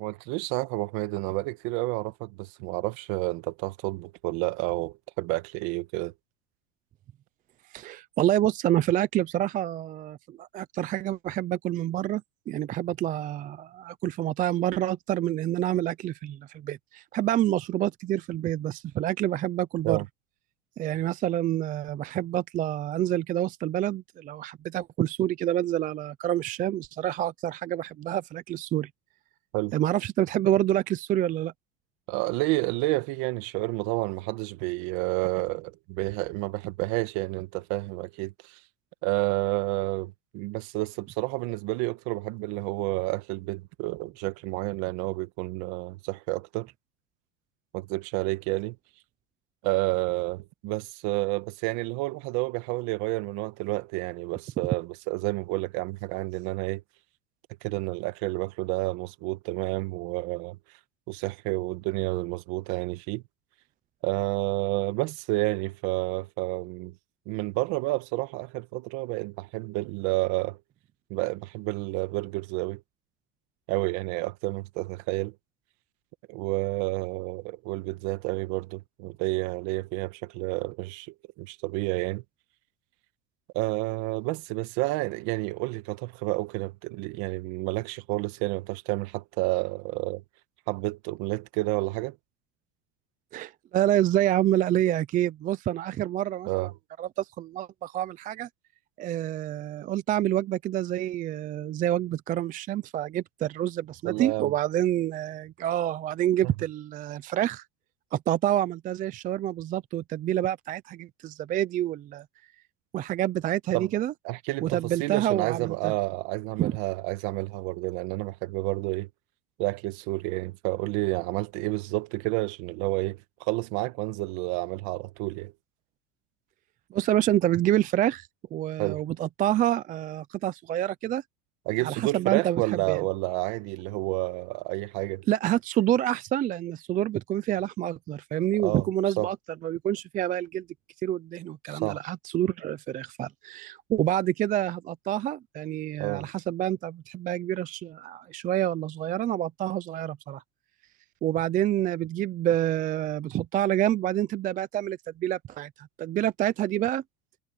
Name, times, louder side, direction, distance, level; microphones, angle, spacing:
voice 1, 0.0-6.1 19.8-20.1 29.5-29.7 32.1-38.6 39.0-46.7 47.7-48.8 49.6-56.8 57.6-60.6 61.1-63.2 64.0-66.9 67.2-70.6 71.1-72.8 73.7-75.3 76.3-82.2 83.5-90.2 90.7-92.2 96.5-96.7 104.0-104.5 106.4-106.5 113.7-114.0 114.2-119.1 119.6-125.5 128.8-129.0 131.6-135.2 138.6-138.9 139.2-139.3 141.7-142.0 146.0-146.3, right 21 dB, 60° right, 1.7 m, -30 dB
voice 2, 7.7-20.0 20.8-28.9 29.7-31.5 93.3-96.7 97.0-98.5 99.0-107.6 108.1-112.2 112.9-114.1 114.6-115.9 116.6-116.8 126.9-131.2 131.8-132.6 132.9-133.0 135.3-139.4 139.6-140.7 141.0-150.4 151.2-157.0, right 12 dB, 25° right, 0.5 m, -27 dB
supercardioid pair, 150°, 33 cm